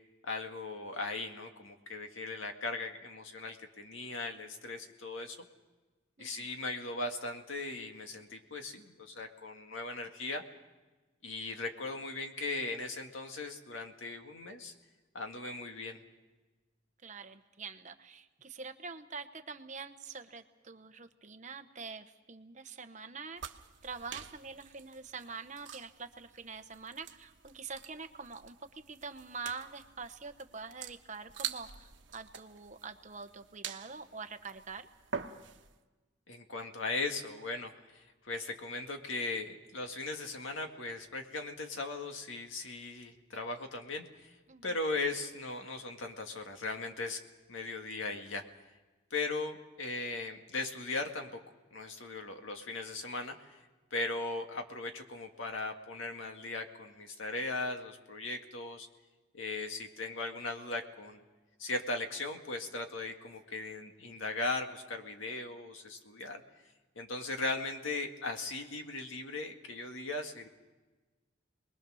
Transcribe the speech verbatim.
algo ahí, ¿no? Como que dejé la carga emocional que tenía, el estrés y todo eso. Y sí, me ayudó bastante y me sentí, pues sí, o sea, con nueva energía. Y recuerdo muy bien que en ese entonces, durante un mes, anduve muy bien. Claro, entiendo. Quisiera preguntarte también sobre tu rutina de fin de semana. ¿Trabajas también los fines de semana o tienes clases los fines de semana? O quizás tienes como un poquitito más de espacio que puedas dedicar como a tu, a tu autocuidado o a recargar. En cuanto a eso, bueno, pues te comento que los fines de semana, pues prácticamente el sábado sí, sí trabajo también, Ujú. pero es, no, no son tantas horas, realmente es mediodía y ya. Pero eh, de estudiar tampoco, no estudio lo- los fines de semana, pero aprovecho como para ponerme al día con mis tareas, los proyectos, eh, si tengo alguna duda con cierta lección, pues trato de ahí como que de indagar, buscar videos, estudiar. Entonces realmente así libre, libre, que yo diga, sí,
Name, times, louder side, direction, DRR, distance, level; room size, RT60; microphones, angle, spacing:
voice 1, 0.2-5.4 6.2-10.4 11.2-14.7 15.1-16.0 36.3-44.3 44.6-47.2 47.5-48.4 49.1-51.4 51.7-53.6 53.9-58.9 59.3-61.2 61.6-66.4 67.0-70.5, left 3 dB, 85° left, 4 dB, 2.0 m, -38 dB
voice 2, 17.0-23.4 23.8-34.9 44.5-44.8, right 4 dB, 40° right, 8 dB, 1.0 m, -45 dB
sound 1, 23.4-35.8, right 7 dB, 65° right, 1.2 m, -47 dB
28.0 x 21.0 x 6.4 m, 1.2 s
head